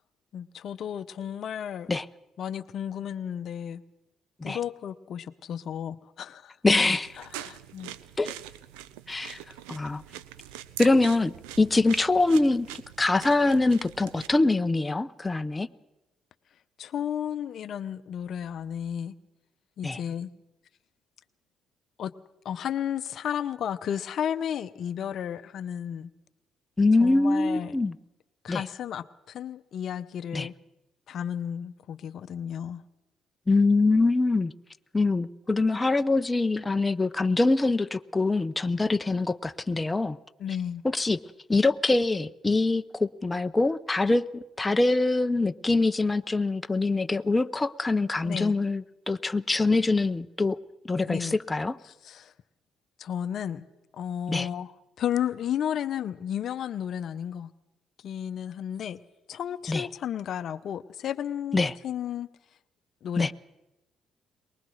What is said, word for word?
음 저도 정말 네. 많이 궁금했는데 네. 물어볼 곳이 없어서. 네. 음. 아. 그러면 이 지금 초원 가사는 보통 어떤 내용이에요? 그 안에? 초혼이란 노래 안에 네. 이제 어 어 한 사람과 그 삶의 이별을 하는 정말 음. 네. 가슴 아픈 네. 이야기를 담은 곡이거든요. 음. 음 그러면 할아버지 안에 그 감정선도 쪼끔 전달이 되는 것 같은데요. 네. 혹시 이렇게 이 곡 말고 다른 다른 느낌이지만 좀 본인에게 울컥하는 네. 감정을 또 조 전해 주는 또 노래가 네. 있을까요? 저는 네. 어 별 이 노래는 유명한 노래는 아닌 것 같기는 한데 청춘 네. 찬가라고 네. 세븐틴 노래 네.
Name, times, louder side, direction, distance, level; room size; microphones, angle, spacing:
voice 1, 0.3-1.9 2.4-3.8 4.4-6.5 7.2-7.9 16.8-19.1 19.8-20.3 22.0-22.1 22.4-26.1 27.0-27.7 28.4-30.5 31.1-32.8 40.4-40.8 48.2-48.5 51.0-51.4 51.8-52.3 53.0-53.7 53.9-54.7 55.0-57.5 58.0-59.0 59.3-62.3 63.0-63.3, left 9 dB, 60° left, 0.8 m, -33 dB
voice 2, 6.6-7.1 8.2-8.3 9.1-9.4 9.7-10.0 10.8-12.7 13.0-15.7 19.8-20.0 26.8-28.0 28.5-28.6 30.3-30.5 33.5-34.5 34.9-40.2 40.8-41.2 41.5-50.6 50.9-51.8 54.3-54.5 59.7-59.9 61.5-61.7 63.2-63.3, left 3 dB, 20° left, 0.8 m, -24 dB
sound 1, 7.0-14.3, right 13 dB, 85° right, 0.8 m, -43 dB
23.0 x 20.5 x 6.4 m
hypercardioid pair, 50°, 0 cm